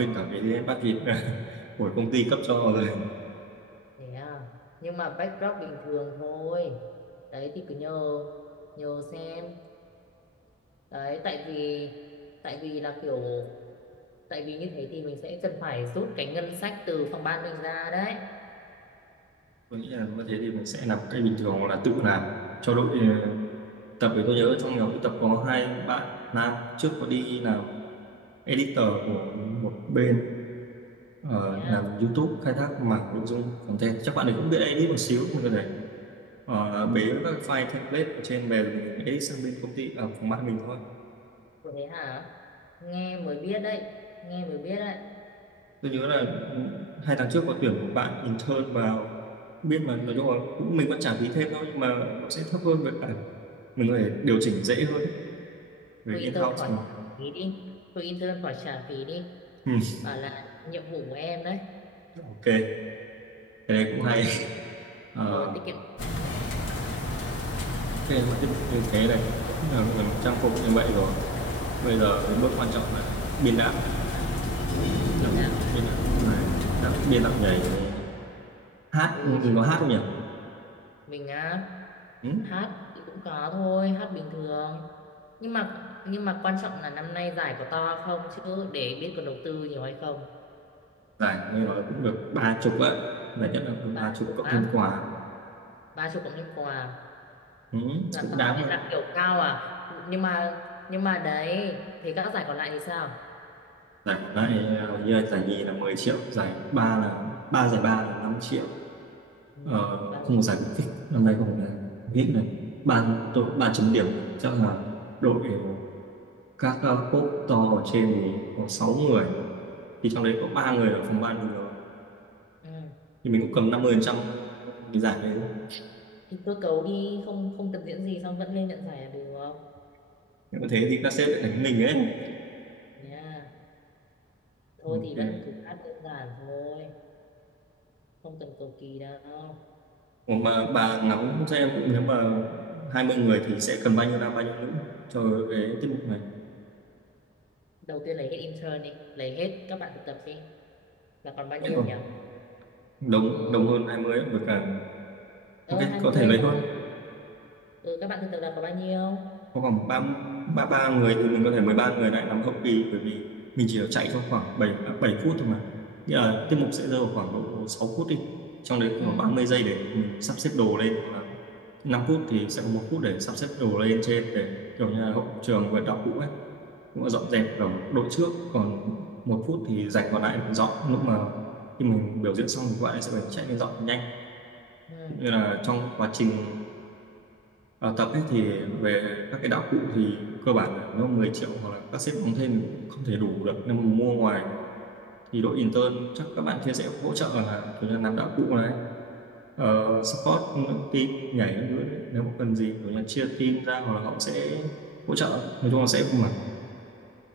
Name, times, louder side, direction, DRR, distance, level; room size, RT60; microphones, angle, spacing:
voice 1, 0.0-1.3 1.8-3.1 19.7-22.3 22.6-23.5 24.0-27.8 28.5-30.3 31.2-35.7 36.5-40.8 45.8-49.1 49.6-53.2 53.8-55.1 56.0-56.8 59.7-60.0 62.2-62.7 63.7-64.5 65.1-65.6 68.1-71.2 71.8-73.8 75.2-78.0 78.9-80.1 82.2-82.4 91.2-93.0 93.4-95.0 97.7-98.7 104.1-108.7 109.6-112.5 112.8-114.9 115.2-115.9 116.6-119.4 120.0-121.7 123.2-124.5 124.8-125.8 130.5-132.1 134.9-135.4 140.3-144.8 145.1-146.2 151.6-151.9 153.0-154.8 155.7-156.6 159.5-163.2 163.6-165.6 166.1-168.2 168.6-171.4 171.8-174.5 174.8-176.3 176.9-181.3 181.8-184.1 185.1-186.6 187.8-194.5 195.3-198.8 199.6-204.7 205.1-206.4, right 4 dB, 90° right, 7 dB, 0.5 m, -26 dB
voice 2, 4.0-6.9 7.3-8.3 8.8-9.7 10.9-12.0 12.4-13.6 14.3-18.3 24.4-24.6 31.5-31.8 41.6-42.3 42.8-43.9 44.2-45.1 50.2-50.3 56.1-56.7 57.2-57.6 58.0-59.3 60.0-61.7 65.3-65.8 66.2-66.4 74.8-75.9 79.1-79.6 81.1-81.7 82.4-84.9 85.4-90.3 93.9-94.7 96.0-97.1 98.1-100.6 100.9-103.2 109.6-110.3 122.6-123.0 126.3-129.6 133.0-133.5 134.8-137.0 138.2-139.6 147.9-150.5 151.2-152.0 153.3-153.7 155.7-156.5 157.8-159.3 164.0-164.2 166.4-166.7 169.0-169.3 177.2-177.5 184.9-185.3, left 4 dB, 45° left, 9 dB, 0.3 m, -32 dB
sound 1, 66.0-77.8, left 1 dB, 90° left, 0.9 m, -29 dB
15.5 x 9.7 x 2.3 m, 3.0 s
head